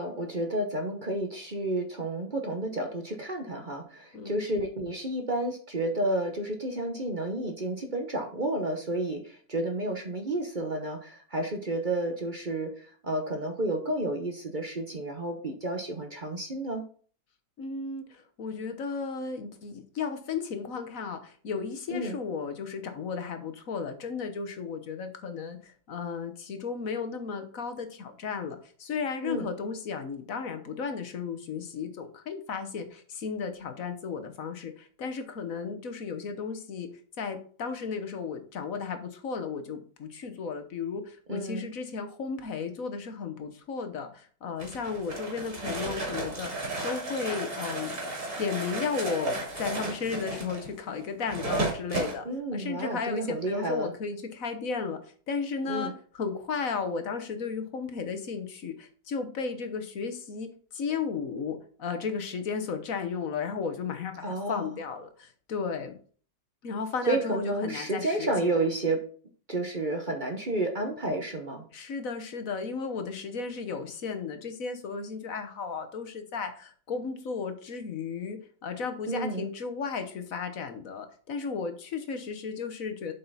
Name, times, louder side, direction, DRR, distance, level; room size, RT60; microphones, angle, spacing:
voice 1, 0.0-16.9 21.9-22.2 29.2-29.5 41.3-41.7 52.2-53.9 55.7-55.9 64.2-64.8 67.1-69.0 69.5-71.6 79.1-79.5, right 1 dB, 35° right, 4 dB, 0.9 m, -31 dB
voice 2, 17.6-36.9 37.2-48.1 48.4-52.2 52.5-66.0 66.6-68.5 71.7-83.1, left 5 dB, 55° left, 7 dB, 1.5 m, -34 dB
sound 1, 44.6-52.2, right 2 dB, 55° right, 3.1 m, -33 dB
7.5 x 5.6 x 4.1 m, 0.43 s
omnidirectional pair, 1.9 m